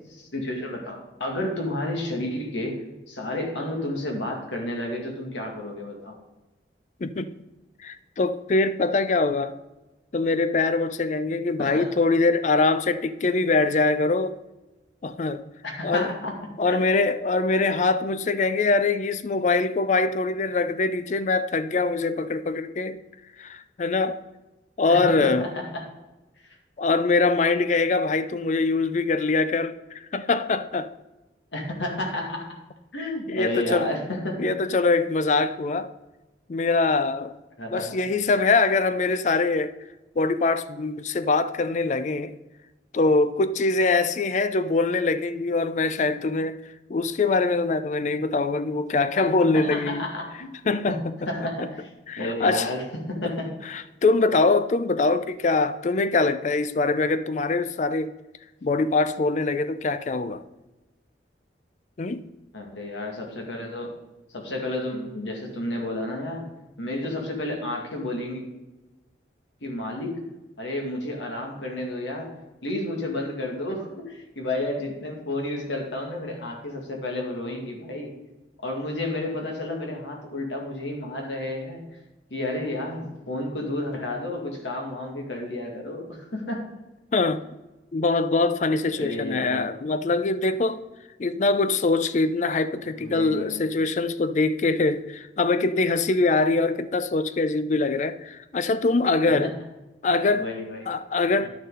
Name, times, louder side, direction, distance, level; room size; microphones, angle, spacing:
voice 1, 0.1-2.8 3.1-6.2 11.6-11.9 15.6-16.3 16.7-16.8 24.9-25.8 26.4-26.6 31.5-32.5 32.9-34.5 37.6-38.0 49.1-49.3 49.5-50.5 50.9-51.9 52.2-53.6 62.5-63.9 64.3-66.5 66.8-68.4 69.6-70.2 70.6-72.3 72.6-78.1 78.6-81.8 82.3-86.7 89.0-89.7 92.9-93.6 99.3-99.5 100.3-100.9 101.4-101.5, left 1 dB, 90° left, 2.0 m, -31 dB
voice 2, 7.0-7.3 7.8-9.6 10.1-14.3 15.0-15.4 15.8-16.1 16.6-23.0 23.4-24.2 24.8-25.5 26.8-30.9 33.3-33.9 34.4-35.9 36.5-37.4 37.7-39.7 40.2-42.3 42.9-46.6 46.9-50.0 50.7-51.0 52.1-52.7 53.7-58.1 58.6-60.4 62.0-62.2 87.1-87.4 87.9-90.8 91.2-99.5 100.0-100.5 100.9-101.5, left 3 dB, 40° left, 0.4 m, -23 dB
10.5 x 6.6 x 3.8 m
head